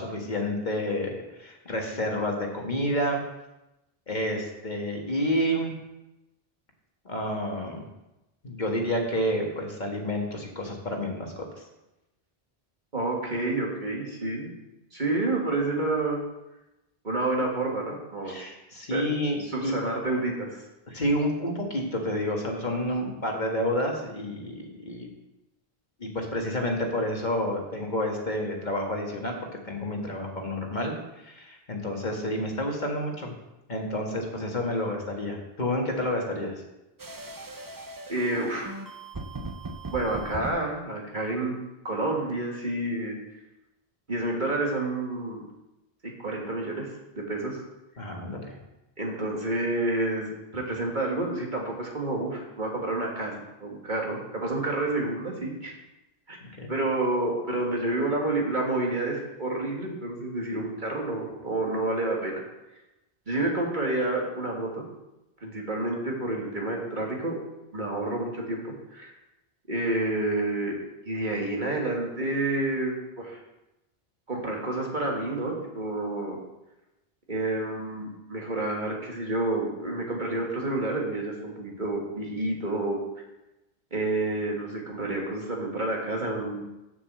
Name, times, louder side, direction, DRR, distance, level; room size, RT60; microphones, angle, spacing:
voice 1, 0.0-3.2 4.1-5.7 7.0-7.8 8.4-11.6 18.2-19.8 20.9-25.1 26.0-33.3 33.7-36.6 48.0-48.6 56.4-56.8, equal, 45° left, 1 dB, 1.7 m, -29 dB
voice 2, 12.9-14.5 14.9-16.2 17.0-18.3 18.9-19.0 19.5-20.6 38.1-38.7 39.9-41.6 41.8-43.2 44.1-45.4 46.2-46.9 47.3-47.6 49.0-55.7 56.3-56.4 56.7-62.4 63.3-64.8 65.4-67.4 67.7-69.1 69.7-70.7 71.1-73.4 74.3-76.4 77.3-83.0 83.9-86.6, right 2 dB, 50° right, -1 dB, 2.0 m, -29 dB
sound 1, 37.0-40.5, right 3 dB, 25° right, 0.6 m, -38 dB
7.1 x 6.5 x 7.4 m, 0.95 s
omnidirectional pair, 1.1 m